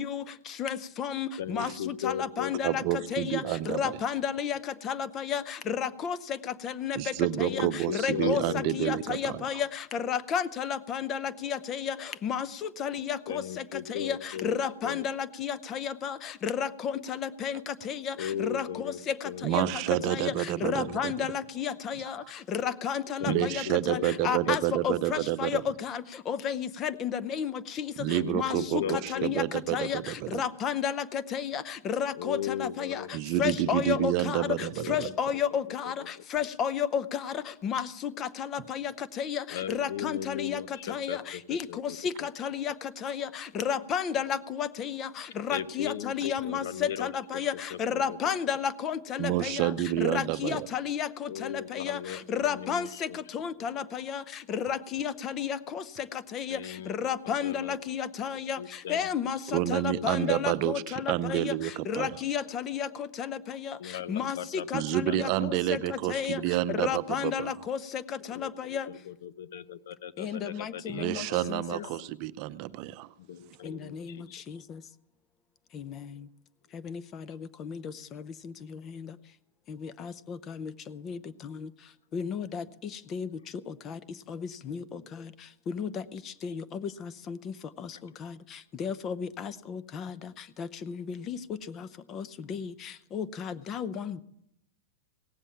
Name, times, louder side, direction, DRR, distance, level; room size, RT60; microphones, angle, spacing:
voice 1, 0.0-68.9 70.2-71.8 73.6-74.8 75.7-76.3 76.7-79.2 79.7-94.2, left 8 dB, 25° left, 15 dB, 0.7 m, -33 dB
voice 2, 1.4-2.6 2.9-3.1 7.4-8.7 9.0-9.2 13.3-15.0 18.2-19.0 19.2-20.4 20.8-21.0 23.2-24.5 24.8-24.9 28.1-29.4 29.7-29.8 32.1-33.1 33.4-34.1 34.4-35.1 35.8-36.2 39.5-42.3 45.5-47.4 47.7-48.2 51.3-53.2 56.5-56.9 57.2-57.8 58.6-59.1 59.5-59.6 59.9-60.6 63.8-65.1 68.3-71.9 73.2-74.4, left 9 dB, 70° left, 15 dB, 0.8 m, -38 dB
voice 3, 2.6-4.0 6.9-9.4 19.4-21.3 23.2-25.6 28.0-30.4 33.1-35.1 49.2-50.7 59.5-62.2 64.7-67.5 70.9-73.1, right 14 dB, 45° right, 13 dB, 0.6 m, -29 dB
17.5 x 7.4 x 8.5 m, 0.78 s
supercardioid pair, 150°, 0 cm